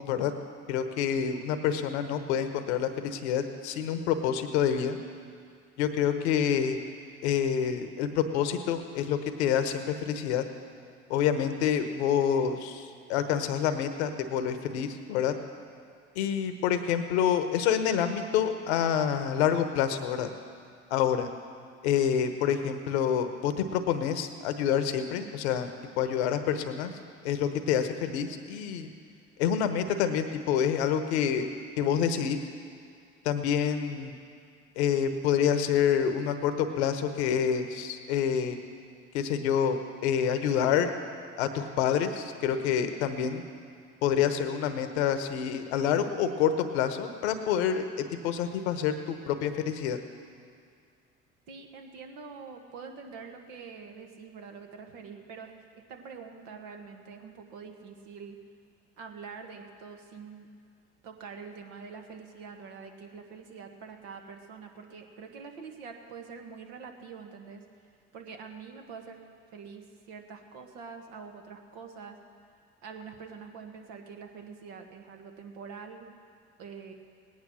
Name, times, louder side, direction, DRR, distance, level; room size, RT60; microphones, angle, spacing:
voice 1, 0.0-0.3 0.7-5.0 5.8-6.8 7.2-10.4 11.1-15.3 16.2-20.3 20.9-21.3 21.8-25.7 26.0-26.9 27.2-28.9 29.4-31.5 31.8-32.4 33.2-34.2 34.8-38.6 39.1-40.9 41.4-43.4 44.0-50.0, left 8 dB, 85° left, 9 dB, 1.0 m, -27 dB
voice 2, 51.5-55.6 55.9-58.4 59.0-60.5 61.0-67.6 68.1-69.2 69.5-72.2 72.8-76.1 76.6-76.9, right 5 dB, 75° right, 4 dB, 1.5 m, -45 dB
18.0 x 9.5 x 6.2 m, 2.3 s
hypercardioid pair, 60°, 33 cm